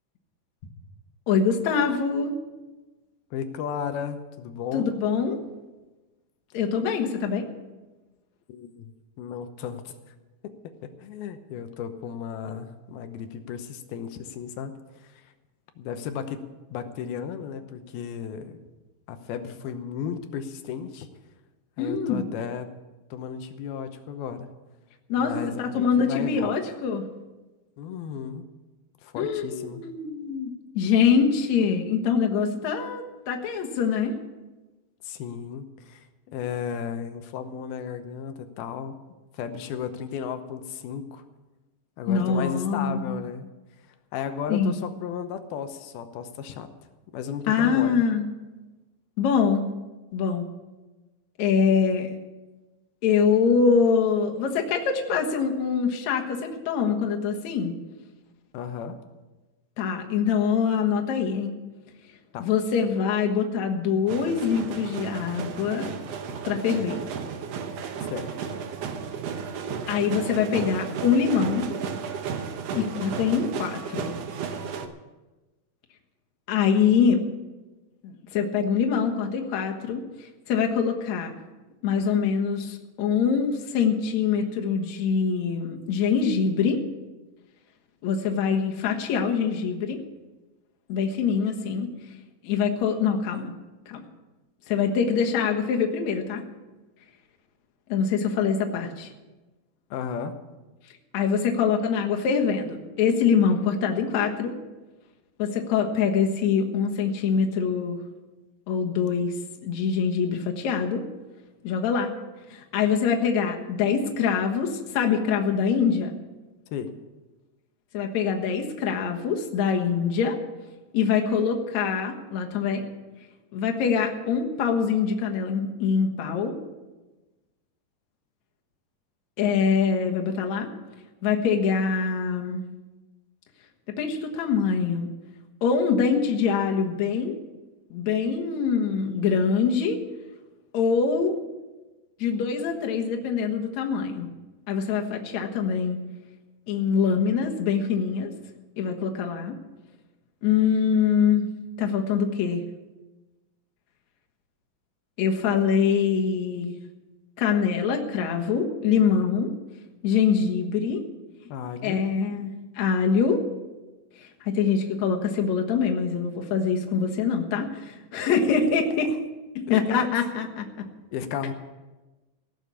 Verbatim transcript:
Oi, Gustavo, Oi, Clara, tudo tudo bom? bom? Eu tô bem, você tá bem? Não tanto. Eu tô com uma, uma gripe persistente, assim, sabe? Deve ser baque- bacteriana, né? Porque a febre foi muito persistente. Aí eu tô Hum, até tomando antibiótico agora. nossa, você Mas tá acredito tomando que vai e volta. antibiótico? Uhum, fortíssimo. Hum, gente, então o negócio tá, tá tenso, né? Sim. É, inflamou a minha garganta e tal. Febre chegou a trinta e nove vírgula cinco. Agora tá mais estável, Não, né? Aí agora eu tô só com o sim. problema da tosse, só a tosse tá chata. Mas eu não tô dando mole. Ah, bom, bom. É, eu. Você quer que eu te passe um, um chá que eu sempre tomo quando eu tô assim? Aham, Tá, então anota aí, hein? tá. Você vai botar dois litros de água para ferver. Certo. Aí você vai pegar um limão e corta em quatro. Aí você pega um limão, corta em quatro. Você vai colocar mais ou menos um centímetro de gengibre. Você vai fatiar o gengibre, bem fininho assim. E vai. Não, calma, calma. Você vai ter que deixar a água ferver primeiro, tá? Eu não sei se eu falei essa parte. Aham, Aí você coloca na água fervendo esse limão cortado em quatro. Você pega esse um centímetro ou dois de gengibre fatiado, joga lá. Aí você vai pegar dez cravos, sabe cravo da Índia? sei. Você vai pegar dez cravos da Índia e vai colocar lá também. Vai pegar um pauzinho de canela em, em pau, é, vai botar lá. Vai pegar, depende do tamanho, ou um dente de alho bem, bem grande, ou de dois a três, dependendo do tamanho. Aí você vai fatiar também em lâminas bem fininhas e vai colocar lá. Hum, tá faltando o quê? Eu falei canela, cravo, limão, gengibre, Alho. é, alho. Aí tem gente que coloca cebola também, mas eu não vou fazer isso com você não, tá? Obrigado. Ia ficar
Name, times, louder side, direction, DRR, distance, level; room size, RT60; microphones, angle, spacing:
voice 1, 1.3-2.3 4.7-5.4 6.5-7.5 21.8-22.2 25.1-27.1 29.1-34.1 42.1-43.2 44.5-44.7 47.5-48.3 49.2-49.7 50.1-50.4 51.4-52.1 53.0-57.7 59.8-61.6 62.4-65.9 66.4-67.0 69.9-71.7 72.8-74.1 76.5-77.2 78.0-81.3 81.8-86.8 88.0-90.0 90.9-91.9 92.4-93.5 93.9-94.0 94.7-96.4 97.9-99.1 101.1-104.5 105.4-108.0 108.7-109.3 109.6-111.0 111.6-112.1 112.5-116.2 117.9-120.4 120.9-122.8 123.5-126.5 129.4-130.7 131.2-132.6 134.0-135.1 135.6-137.4 137.9-140.0 140.7-141.4 142.2-144.3 144.7-146.0 146.7-148.3 148.8-149.6 150.4-151.5 151.8-152.6 155.2-156.8 157.4-159.5 160.0-161.0 161.8-163.4 164.2-169.1 169.6-170.7, left 6 dB, 60° left, 2 dB, 2.4 m, -24 dB
voice 2, 3.3-4.9 8.5-8.9 9.2-9.9 10.4-15.3 15.8-16.4 16.7-18.6 19.1-21.1 21.8-22.7 23.1-24.5 25.2-26.5 27.8-28.5 29.0-29.8 35.0-39.0 39.3-41.2 42.0-43.5 44.1-46.7 47.1-48.0 58.5-59.0 62.3-62.5 68.1-68.5 72.7-72.9 99.9-100.4 116.7-116.9 161.5-162.0 168.5-168.7 169.7-170.1 171.1-171.5, left 7 dB, 85° left, 8 dB, 2.9 m, -34 dB
sound 1, 64.1-74.9, right 6 dB, 75° right, 1.4 m, -34 dB
17.0 x 7.1 x 8.4 m, 1.2 s
omnidirectional pair, 4.2 m